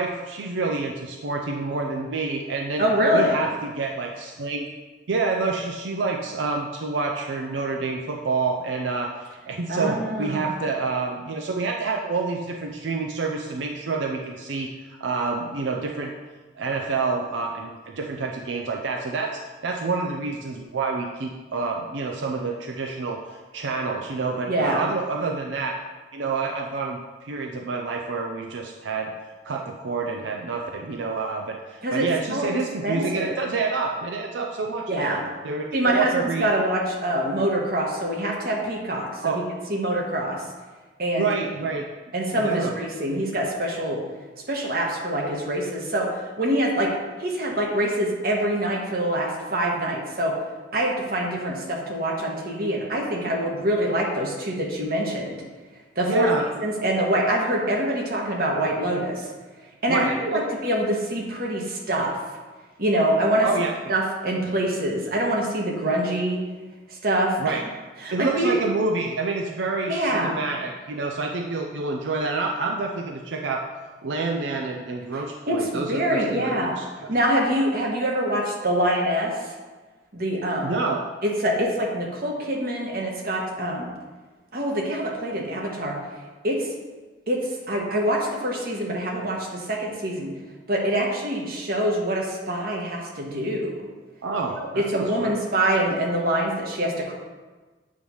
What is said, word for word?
she's really into sports even more than me, and then oh, really? we have to get like sling. Yeah, no, she she likes um, to watch her Notre Dame football, and uh, and so oh. we have to, um, you know, so we have to have all these different streaming services to make sure that we can see, um, you know, different N F L uh, and different types of games like that. So that's that's one of the reasons why we keep, uh, you know, some of the traditional channels, you know. But yeah. other, other than that, you know, I, I've gone periods of my life where we just had cut the cord and had nothing, you know. Uh, but, but yeah, it's just so it is confusing, and it does add up. It adds up so much. Yeah. There, there, see, my husband's got to watch uh, motocross, so we have to have Peacock so oh. he can see motocross. And, right, right. And some yeah. of his racing, he's got special special apps for like his races. So when he had like he's had like races every night for the last five nights. So I have to find different stuff to watch on T V, and I think I would really like those two that you mentioned. The Four yeah. Seasons and the White. I've heard everybody talking about White Lotus, and right. I would like to be able to see pretty stuff. You know, I want to oh, see yeah. stuff in places. I don't want to see the grungy stuff. Right. It like, looks like a movie. I mean, it's very yeah. cinematic. You know, so I think you'll you'll enjoy that. And I'm definitely going to check out Landman and, and Grosse Pointe. It's those very are yeah. Now, have you have you ever watched The Lioness? The um, no. It's a, it's like Nicole Kidman, and it's got. Um, Oh, the gal that played in Avatar. It's, it's, I, I watched the first season, but I haven't watched the second season. But it actually shows what a spy has to do. Oh. It's a woman spy and, and the lines that she has to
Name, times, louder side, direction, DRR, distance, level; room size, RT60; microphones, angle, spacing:
voice 1, 0.0-2.8 3.1-4.7 5.1-16.1 16.6-19.3 19.6-25.7 26.1-29.1 29.4-35.2 35.4-36.5 39.2-39.4 41.2-41.8 42.3-42.7 56.1-56.5 59.9-60.4 63.4-63.7 67.4-67.6 68.1-73.6 74.0-76.5 76.8-77.1 80.6-81.0 94.2-95.3, right 4 dB, 85° right, 1 dB, 0.5 m, -28 dB
voice 2, 2.8-3.4 9.7-10.5 24.5-24.9 31.8-32.5 32.8-33.3 34.9-35.2 35.7-39.4 39.7-40.4 41.0-41.3 42.1-44.0 44.5-46.9 47.2-50.3 50.7-55.4 55.9-56.3 56.6-59.3 59.8-62.1 62.8-63.5 63.9-66.4 66.9-67.6 68.0-68.5 69.9-70.5 75.5-76.8 77.1-79.3 80.1-80.7 81.2-83.9 84.5-86.0 86.4-86.7 87.3-87.4 87.7-90.3 90.7-93.9 94.7-97.1, right 1 dB, 55° right, -1 dB, 1.3 m, -25 dB
8.2 x 3.1 x 5.4 m, 1.3 s
head